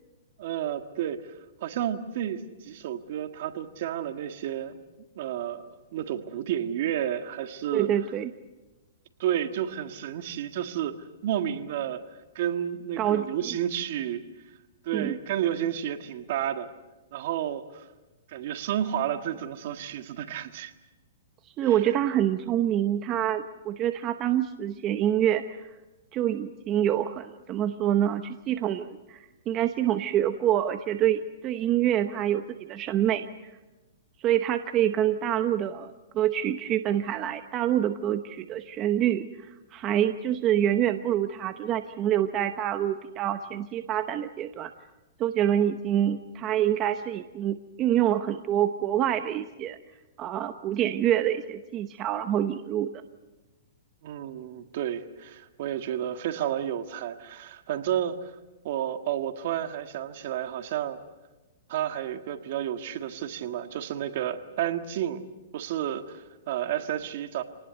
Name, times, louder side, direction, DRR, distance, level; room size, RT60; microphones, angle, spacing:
voice 1, 0.4-1.3 1.6-4.8 5.2-7.9 9.2-10.9 11.2-12.0 12.4-14.3 14.9-16.7 17.1-17.9 18.3-20.7 21.6-21.8 54.0-58.3 58.6-61.0 61.7-65.2 65.5-67.4, right 10 dB, 55° right, 7 dB, 1.8 m, -31 dB
voice 2, 7.7-8.3 13.0-13.2 14.9-15.2 21.6-25.7 26.1-33.3 34.2-44.7 45.2-49.8 50.2-52.9, right 11 dB, 30° right, 9 dB, 0.9 m, -26 dB
27.0 x 19.0 x 8.1 m, 1.1 s
hypercardioid pair, 140°, 0 cm